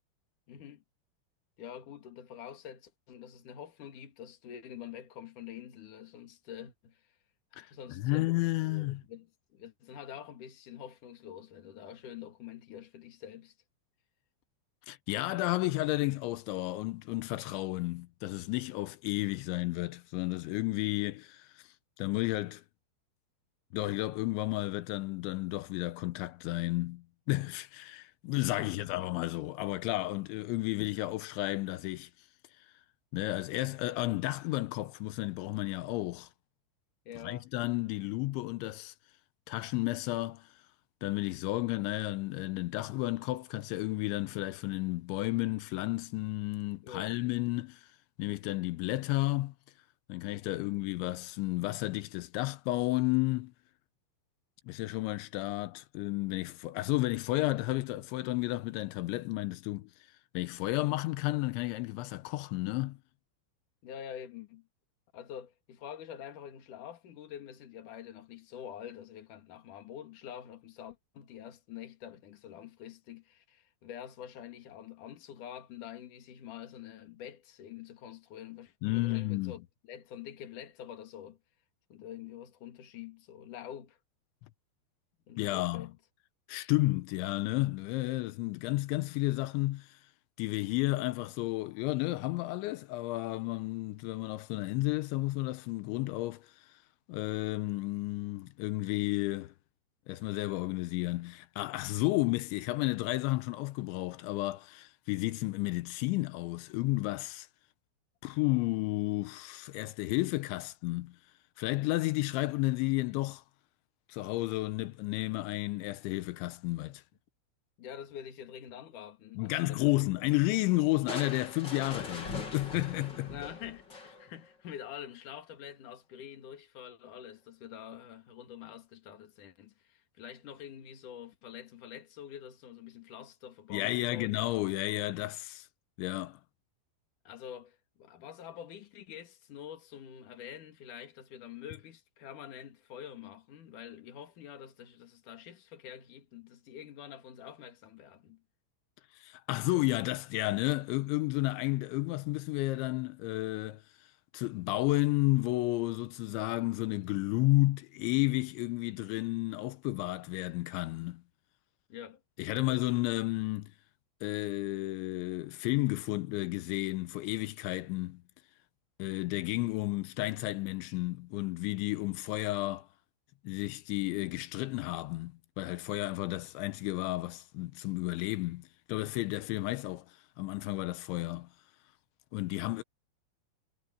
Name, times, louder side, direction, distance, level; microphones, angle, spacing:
voice 1, 0.5-0.8 1.6-7.0 7.5-8.3 8.6-13.5 28.6-29.1 37.0-37.5 46.8-47.2 50.6-50.9 63.8-64.7 65.1-81.4 81.9-84.0 85.3-85.9 117.8-119.9 123.3-134.4 137.2-148.4 161.9-162.2 162.5-162.7, left 10 dB, 50° left, 3.1 m, -46 dB
voice 2, 7.6-9.0 14.9-21.6 22.0-22.6 23.7-32.1 33.1-36.3 37.2-38.9 39.5-40.5 41.0-47.9 48.2-49.5 50.1-53.5 54.7-59.9 60.3-63.0 78.8-79.5 85.4-85.9 86.5-90.0 90.4-96.5 97.1-99.5 100.1-107.5 108.2-111.2 111.6-113.4 114.1-117.0 119.4-123.3 133.7-135.7 136.0-136.4 149.2-153.8 154.3-161.2 162.4-163.7 164.2-168.2 169.0-172.9 173.4-180.1 180.4-181.5 182.3-182.8, left 19 dB, 90° left, 3.2 m, -32 dB
Crushing, 121.1-124.5, left 4 dB, 30° left, 2.5 m, -41 dB
omnidirectional pair, 5.2 m